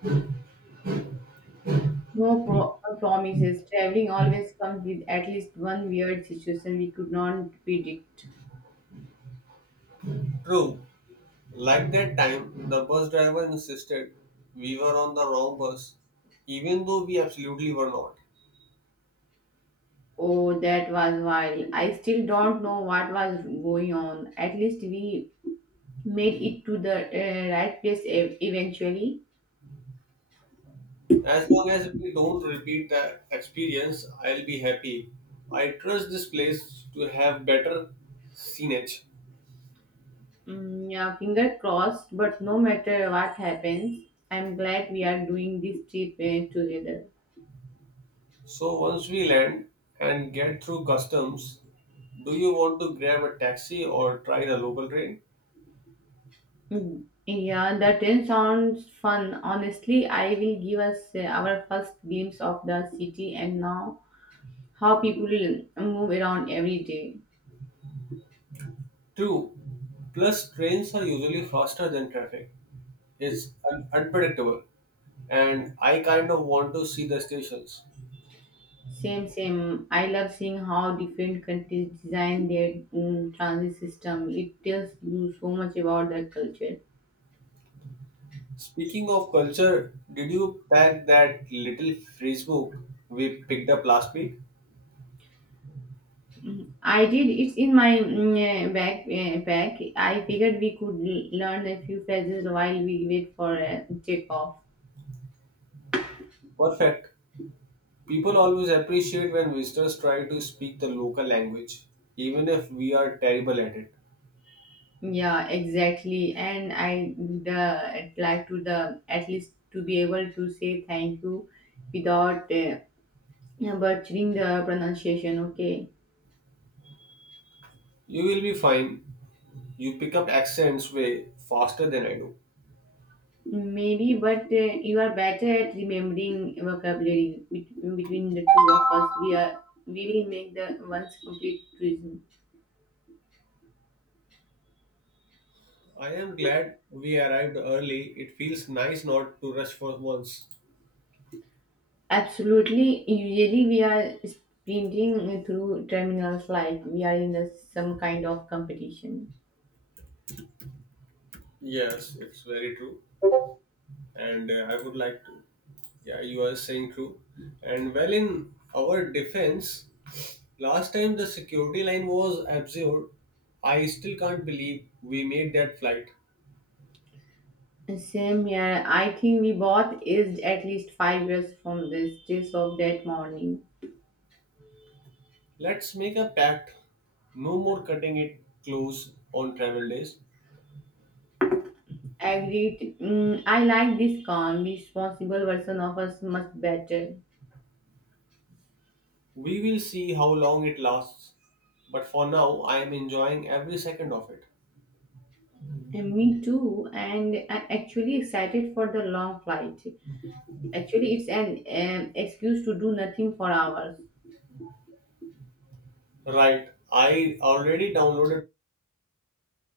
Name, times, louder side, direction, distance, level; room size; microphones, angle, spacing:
voice 1, 0.0-0.4 0.8-1.2 1.5-2.0 2.5-2.6 3.3-3.5 4.2-4.3 8.9-9.1 10.0-10.8 11.5-14.1 14.6-15.9 16.5-18.1 31.3-35.1 35.5-37.9 38.4-39.0 48.5-49.6 50.0-51.5 52.2-55.2 67.8-68.0 68.5-68.7 69.2-69.7 70.1-72.5 73.2-74.6 75.3-77.8 88.6-92.8 93.1-94.3 106.6-107.1 108.1-111.8 112.2-113.8 128.1-129.0 129.8-132.3 146.0-150.4 160.6-160.7 161.6-163.0 164.2-165.4 166.1-167.1 167.4-168.5 168.7-169.8 170.1-170.3 170.6-173.1 173.6-176.0 185.6-186.7 187.3-188.3 188.7-190.1 199.4-201.1 201.9-204.4 205.6-206.0 210.1-210.7 216.3-218.4, equal, 40° right, 1.9 m, -26 dB
voice 2, 2.1-8.0 20.2-25.5 26.0-29.2 31.1-31.6 40.5-44.0 44.3-47.1 56.7-64.0 64.8-67.2 73.3-73.4 79.0-86.8 96.4-104.5 105.9-106.3 114.5-119.4 119.7-121.4 121.9-122.8 123.6-125.9 127.2-127.4 133.5-142.2 146.4-146.5 152.1-154.3 154.7-159.3 163.2-163.5 177.9-183.6 191.4-191.7 192.2-197.2 205.9-210.0 210.7-213.9, right 1 dB, 5° right, 1.0 m, -26 dB
4.5 x 3.1 x 3.0 m
head